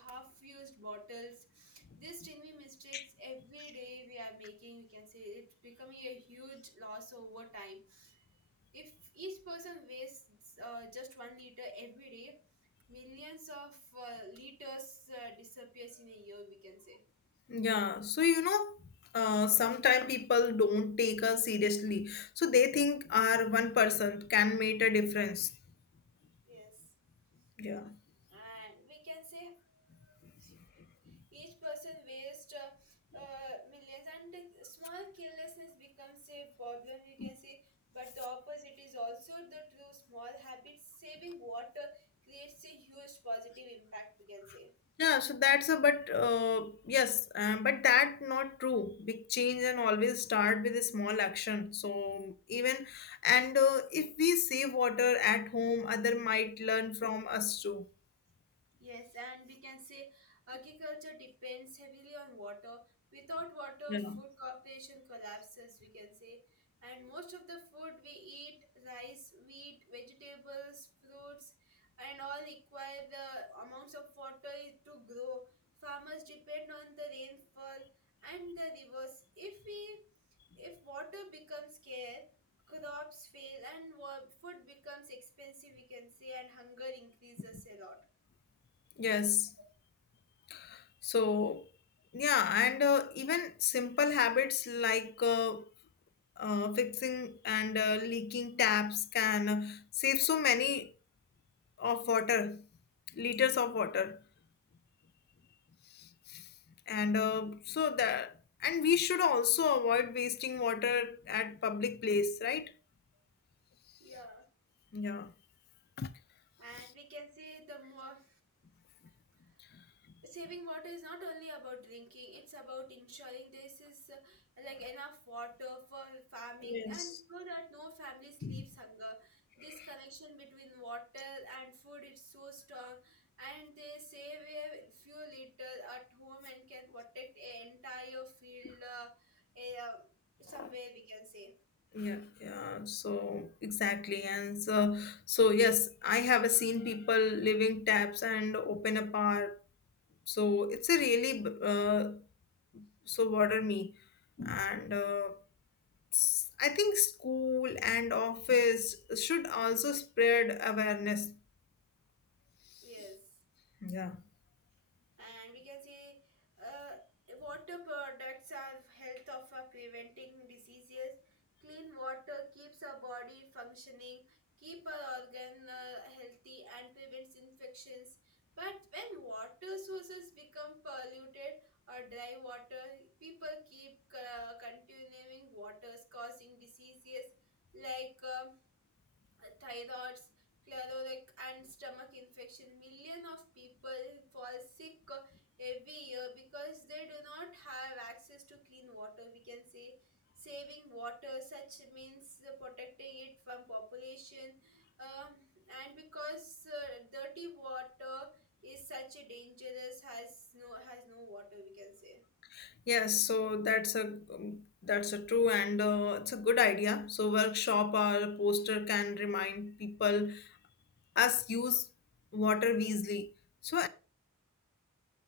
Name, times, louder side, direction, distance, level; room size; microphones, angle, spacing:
voice 1, 0.0-8.2 8.7-12.3 12.9-17.0 26.5-26.7 28.3-30.7 31.1-44.7 58.8-62.8 63.1-66.4 66.8-75.4 75.8-77.9 78.2-80.0 80.6-82.2 82.7-88.0 114.0-114.4 116.6-118.4 120.2-140.1 140.4-141.5 162.8-163.2 165.2-166.2 166.6-171.2 171.6-181.6 181.9-187.3 187.7-188.6 189.4-190.3 190.7-199.9 200.4-208.4 208.6-212.2, equal, 65° right, 2.3 m, -47 dB
voice 2, 17.5-18.7 19.1-25.5 27.6-28.0 45.0-57.8 63.9-64.2 89.0-89.5 90.5-91.6 92.1-95.6 96.4-100.9 101.8-102.6 103.1-104.2 106.0-106.4 106.9-108.3 108.6-112.7 114.9-115.3 116.0-116.1 126.6-127.1 128.4-128.6 140.6-140.7 141.9-149.6 150.3-152.2 152.7-153.9 154.4-155.4 156.1-161.3 163.8-164.2 212.5-220.5 221.2-221.9 222.3-223.3 223.6-223.9, left 6 dB, 45° left, 0.4 m, -30 dB
8.3 x 7.6 x 2.6 m
head